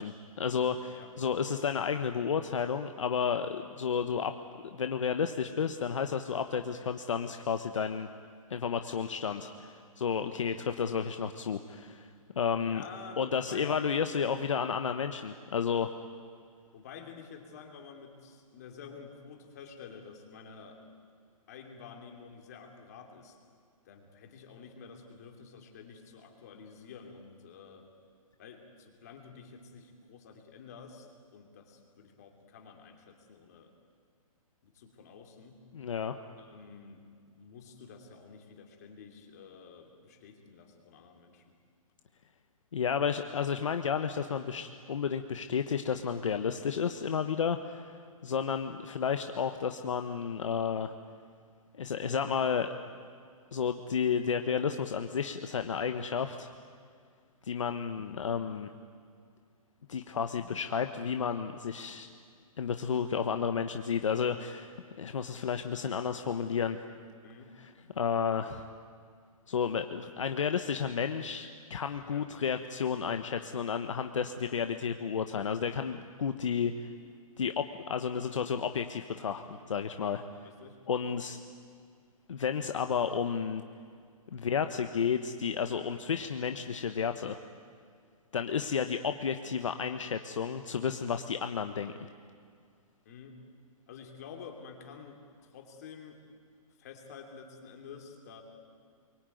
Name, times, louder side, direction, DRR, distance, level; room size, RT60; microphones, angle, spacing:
voice 1, 0.0-4.3 4.7-8.1 8.5-12.1 12.3-12.8 13.2-15.9 35.7-36.1 42.7-50.9 51.8-52.7 53.5-56.5 57.4-58.7 59.9-62.1 62.6-66.8 67.9-68.6 69.5-76.9 77.4-80.2 80.9-81.4 82.3-83.6 84.3-87.4 88.3-92.1, left 7 dB, 55° left, 7 dB, 1.2 m, -32 dB
voice 2, 0.7-1.1 12.6-13.8 16.7-20.8 21.5-23.4 23.8-27.9 28.4-31.1 31.3-33.7 34.6-35.6 36.4-41.5 67.2-67.6 72.1-72.3 80.0-80.8 93.0-93.4 93.9-96.2 96.8-98.4, left 6 dB, 25° left, 4 dB, 2.8 m, -50 dB
26.0 x 23.5 x 9.3 m, 2.2 s
hypercardioid pair, 180°, 19 cm